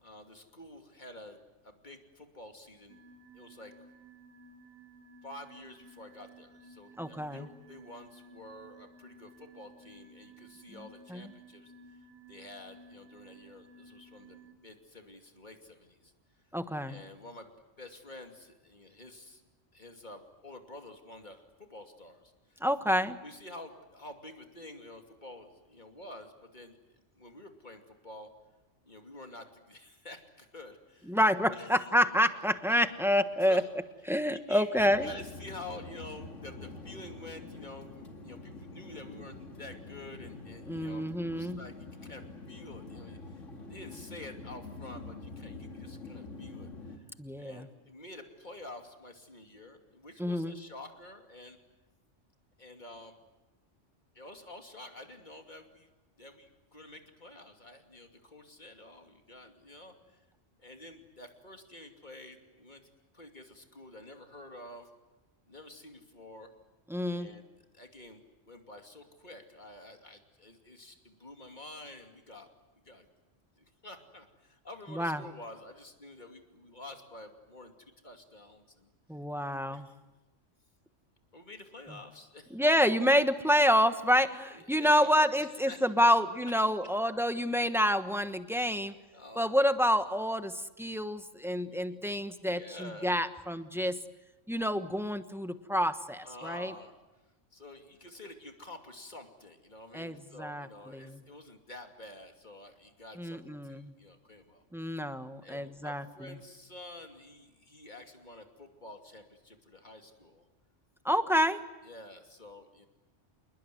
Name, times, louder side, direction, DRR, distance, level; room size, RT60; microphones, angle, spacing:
voice 1, 0.0-3.0 3.3-3.7 5.2-16.1 16.9-17.5 17.8-19.4 19.7-22.7 23.2-26.8 27.1-28.3 28.9-31.2 31.5-31.8 32.6-32.8 33.5-33.7 34.3-34.7 35.0-41.7 42.0-43.4 43.7-47.1 47.4-51.6 52.6-53.2 54.1-55.9 56.2-60.2 60.6-62.8 63.1-64.9 65.5-66.5 67.1-67.4 67.7-72.5 72.8-73.1 73.6-78.9 79.7-80.0 81.3-82.8 84.5-86.1 86.4-86.5 89.1-89.5 91.5-92.0 92.5-93.2 96.2-97.0 97.5-104.6 105.4-110.5 111.8-112.9, left 1 dB, 40° left, 4 dB, 2.8 m, -49 dB
sound 1, 2.9-14.5, right 2 dB, 55° right, 3.1 m, -56 dB
voice 2, 7.0-7.5 11.1-11.2 16.5-17.0 22.6-23.2 31.1-33.6 34.1-35.1 40.7-41.6 47.2-47.7 50.2-50.5 66.9-67.3 74.9-75.2 79.1-79.9 82.5-89.0 89.4-94.0 94.5-96.7 99.9-100.7 100.9-101.2 103.2-103.9 104.7-106.3 111.0-111.6, equal, ahead, 9 dB, 1.1 m, -28 dB
sound 2, 34.8-47.0, left 3 dB, 85° left, 2.5 m, -46 dB
28.0 x 21.0 x 9.3 m, 1.1 s
omnidirectional pair, 1.2 m